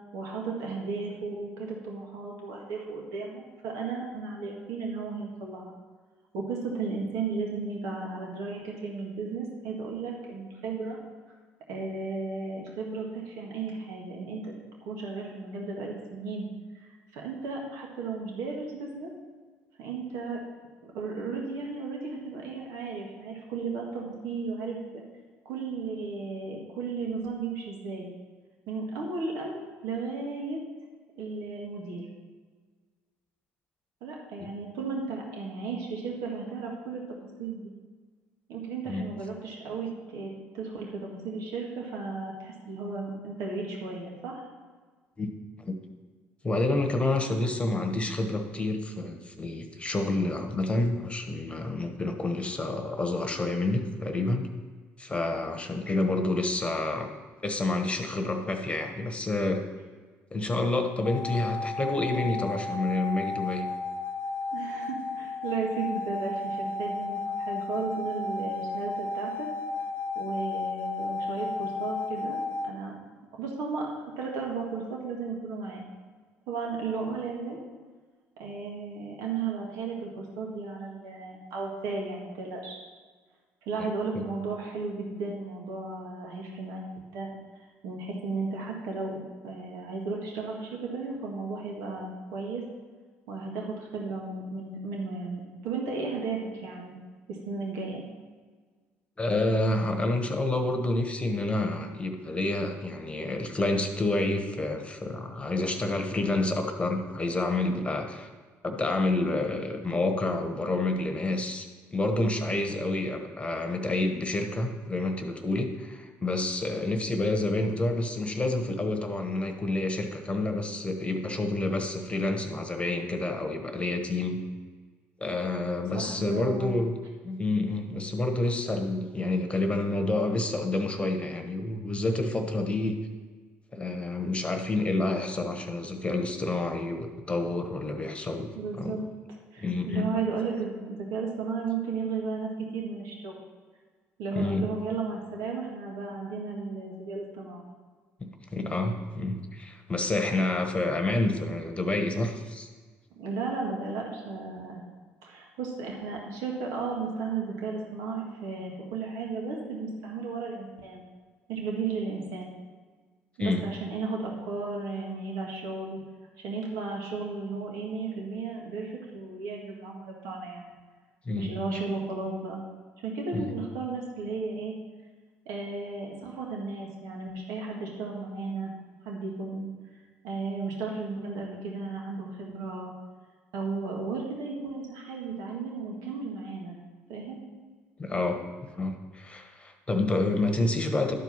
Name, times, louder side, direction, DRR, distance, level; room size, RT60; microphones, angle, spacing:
voice 1, 0.1-5.7 6.3-11.0 11.7-14.5 14.9-16.5 16.7-19.1 19.8-20.4 20.8-25.0 25.5-28.1 28.7-30.6 31.2-32.0 34.0-37.7 38.5-44.4 64.5-69.5 70.2-72.9 73.4-75.8 76.5-77.6 78.4-82.8 83.6-86.9 87.1-87.4 87.8-92.6 93.3-96.9 97.3-98.0 125.9-126.9 137.7-137.9 138.5-139.0 139.5-143.4 144.2-147.7 153.2-154.8 155.2-161.0 161.5-162.5 163.4-166.0 166.4-170.7 171.4-172.6 173.0-174.7 175.5-178.7 179.0-179.7 180.2-182.9 183.5-186.8 187.1-187.4, right 4 dB, 80° right, -1 dB, 1.8 m, -34 dB
voice 2, 46.4-54.5 55.0-57.1 57.4-59.6 60.3-63.7 83.8-83.9 99.2-108.3 108.6-111.7 111.9-124.4 125.2-126.9 127.2-133.0 133.7-138.5 138.8-138.9 139.6-140.1 144.3-144.7 148.2-152.7 163.4-163.6 171.2-171.5 173.3-173.5 188.0-188.4 188.8-191.1, left 2 dB, 20° left, 5 dB, 1.2 m, -29 dB
sound 1, 61.0-72.7, left 3 dB, 45° left, 0.7 m, -33 dB
11.5 x 4.6 x 5.7 m, 1.5 s
supercardioid pair, 70°, 6 cm